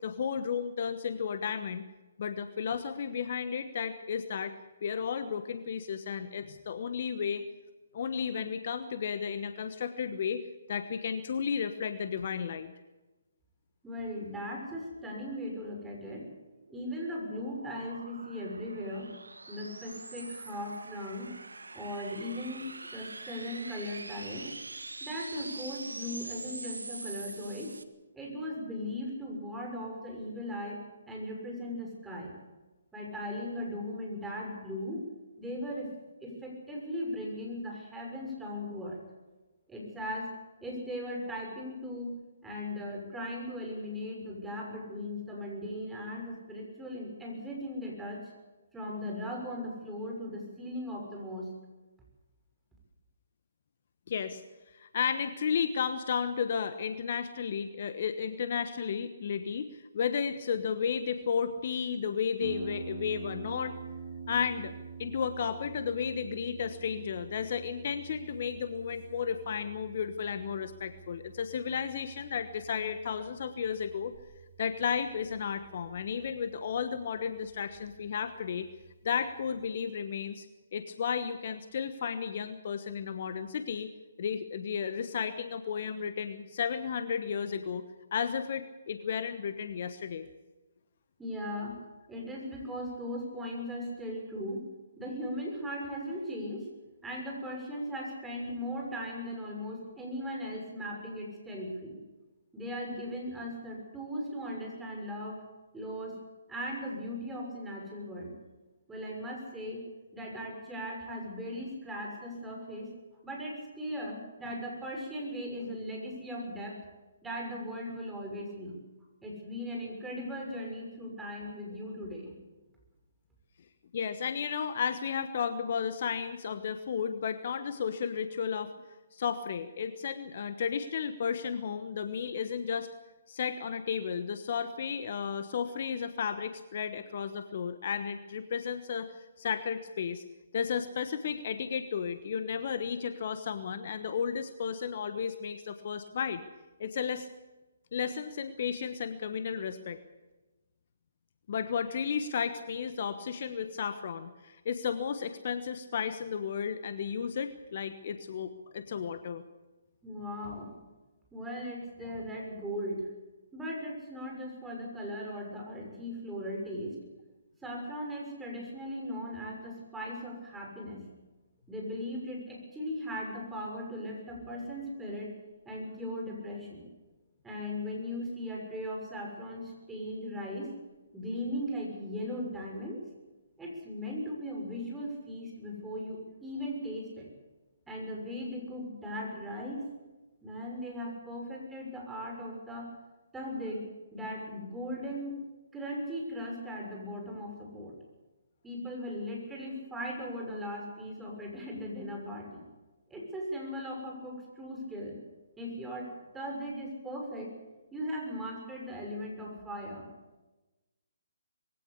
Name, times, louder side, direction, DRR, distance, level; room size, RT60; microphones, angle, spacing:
voice 1, 0.0-1.8 2.2-7.5 7.9-10.4 10.7-12.7 54.1-54.4 54.7-59.7 59.9-63.8 64.3-74.1 74.6-78.7 79.0-80.5 80.7-83.9 84.2-87.8 88.1-90.3 123.9-128.8 129.1-132.9 133.3-139.1 139.4-140.2 140.5-146.4 146.8-147.3 147.9-150.0 151.5-159.4, left 7 dB, 50° left, 11 dB, 1.2 m, -33 dB
voice 2, 13.8-16.3 16.7-19.2 19.5-21.3 21.7-24.5 25.0-27.7 28.1-32.3 32.9-35.0 35.4-35.9 36.2-39.0 39.7-40.3 40.6-42.1 42.4-48.2 48.7-51.5 91.2-91.8 92.1-94.7 95.0-96.7 97.0-102.0 102.5-105.4 105.7-106.2 106.5-108.3 108.9-109.8 110.1-112.9 113.2-116.8 117.2-118.7 119.2-122.3 160.0-160.7 161.3-163.1 163.5-167.0 167.6-171.1 171.7-175.3 175.6-176.9 177.4-180.7 181.1-183.0 183.6-187.3 187.9-189.8 190.4-192.9 193.3-195.4 195.7-197.9 198.6-202.6 203.1-205.2 205.6-207.5 207.9-210.1, equal, 5° right, -1 dB, 6.4 m, -38 dB
sound 1, 16.3-27.8, right 3 dB, 80° right, 1.4 m, -44 dB
Harp, 62.4-79.9, right 6 dB, 35° right, 3.9 m, -47 dB
21.5 x 17.0 x 8.4 m, 1.1 s
figure-of-eight pair, 135°, 0 cm